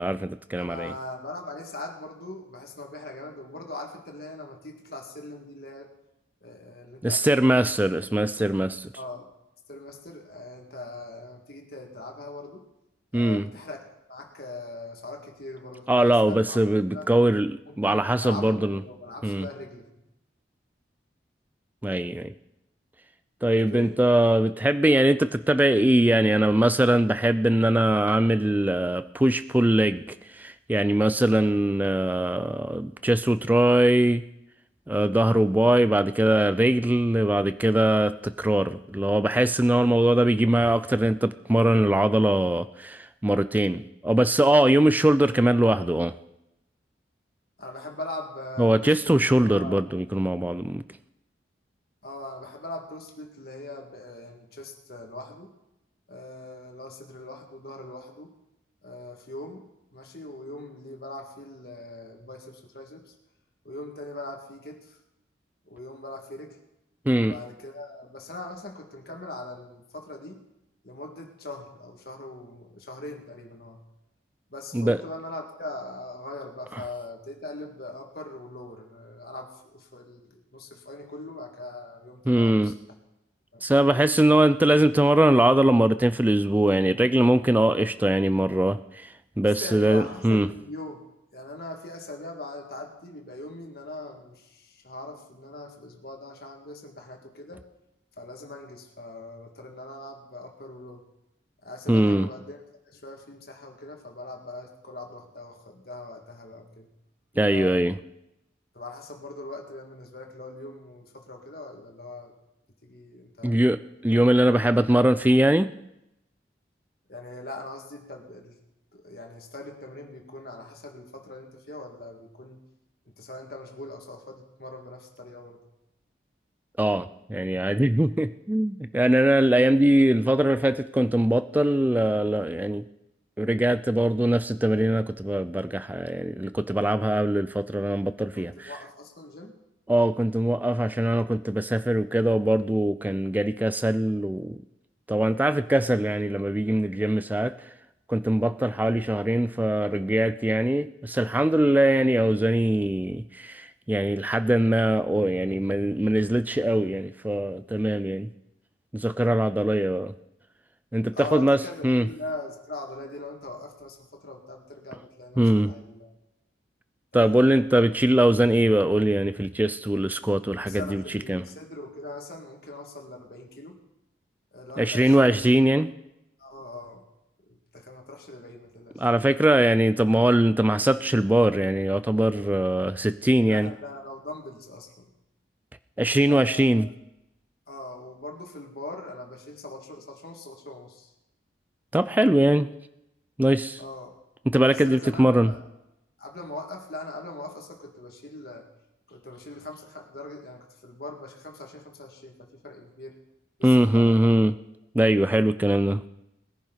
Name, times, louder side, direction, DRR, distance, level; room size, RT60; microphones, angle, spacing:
voice 1, 0.0-0.9 7.0-8.9 13.1-13.5 15.9-18.8 19.2-19.5 21.8-22.3 23.4-30.0 30.4-34.2 34.9-46.1 48.6-50.8 67.1-67.4 74.7-75.0 82.3-82.7 83.6-89.1 89.4-90.5 101.9-102.3 107.4-108.0 113.4-115.7 126.8-132.8 133.4-138.7 139.9-144.6 145.1-147.5 148.1-158.3 158.9-160.1 160.9-161.6 161.8-162.1 165.4-165.7 167.1-171.4 174.8-175.9 179.0-183.7 186.0-186.9 191.9-192.7 193.4-193.8 194.5-195.5 203.6-204.5 204.9-206.0, right 1 dB, 10° right, 13 dB, 0.4 m, -22 dB
voice 2, 0.6-5.9 6.4-7.8 9.0-9.3 9.7-12.7 13.1-13.8 14.1-16.6 16.9-17.1 17.7-19.9 23.7-24.0 47.6-49.2 49.4-49.8 52.0-55.5 56.1-58.4 58.8-63.1 63.6-65.0 65.7-66.6 67.3-70.5 70.8-73.8 74.5-82.7 83.5-83.6 89.4-91.1 91.3-97.6 98.2-101.1 101.6-106.9 107.5-107.8 108.7-112.3 112.8-113.6 114.1-115.0 117.1-118.6 118.9-122.6 123.1-125.6 138.4-139.5 161.1-166.1 167.1-167.8 170.7-173.8 174.5-175.6 176.4-177.0 177.5-179.1 183.5-185.1 186.3-186.9 187.7-191.1 193.8-194.1 194.6-195.6 196.2-198.7 199.1-203.2 203.6-204.4, left 2 dB, 55° left, 2 dB, 2.0 m, -40 dB
20.5 x 10.5 x 4.0 m, 0.88 s
head